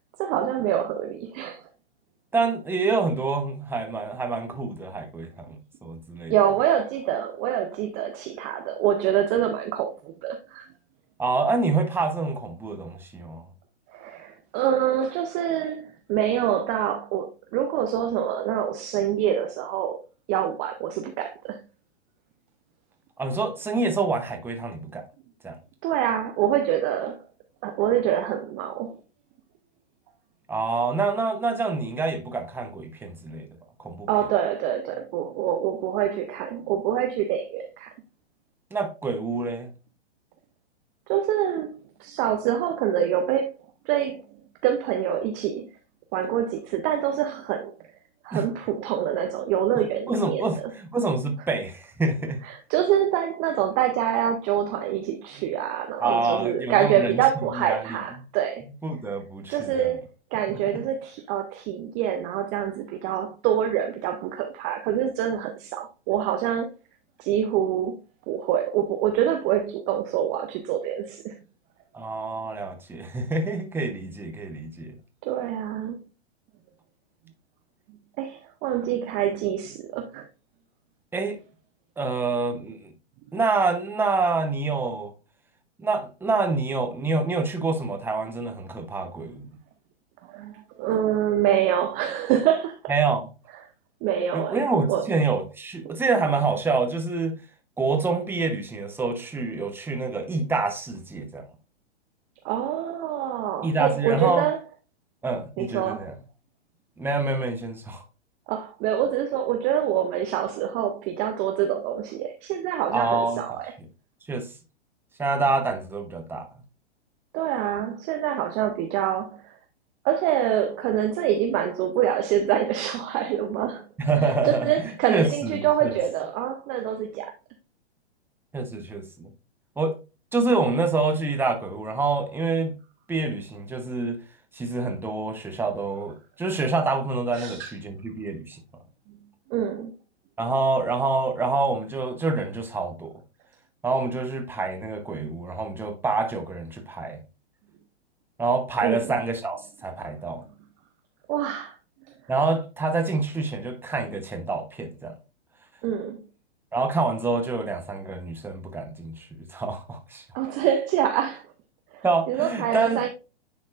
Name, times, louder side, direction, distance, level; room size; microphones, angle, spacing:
voice 1, 0.2-1.6 6.3-9.9 10.2-10.7 13.9-20.0 20.3-21.6 25.8-27.2 27.6-29.0 34.1-37.9 41.1-43.5 43.9-44.2 44.6-45.7 46.1-47.7 48.2-50.5 52.4-58.6 59.5-60.0 60.3-66.7 67.2-68.0 68.3-71.4 75.2-76.0 78.2-80.2 90.3-90.5 90.8-92.7 94.0-94.6 94.9-95.0 95.8-95.9 102.4-104.6 105.6-106.1 108.5-113.7 117.3-119.4 120.0-123.8 124.2-127.3 137.3-137.7 139.1-139.2 139.5-139.9 148.8-149.1 151.3-151.7 155.8-156.2 160.3-161.4 161.9-163.1, right 10 dB, 25° right, 0.5 m, -25 dB
voice 2, 2.3-6.3 11.2-13.4 23.2-25.0 25.4-25.6 30.5-33.5 33.8-34.1 38.7-39.7 48.3-48.4 50.1-52.4 56.0-57.2 57.5-58.0 58.8-59.9 60.5-60.6 71.9-74.9 81.1-81.4 82.0-82.9 83.3-85.1 85.8-89.5 92.9-93.3 94.3-97.4 97.8-101.4 103.6-104.4 105.2-106.1 107.0-108.0 112.9-113.4 114.3-114.5 115.2-116.5 124.0-125.9 128.5-129.3 129.8-130.0 130.3-132.7 133.1-134.2 134.5-138.6 140.4-143.2 143.8-147.2 148.4-150.4 152.3-155.1 156.7-160.2 162.0-163.0, right 3 dB, 5° right, 0.9 m, -27 dB
9.9 x 4.1 x 2.4 m
hypercardioid pair, 115°, 33 cm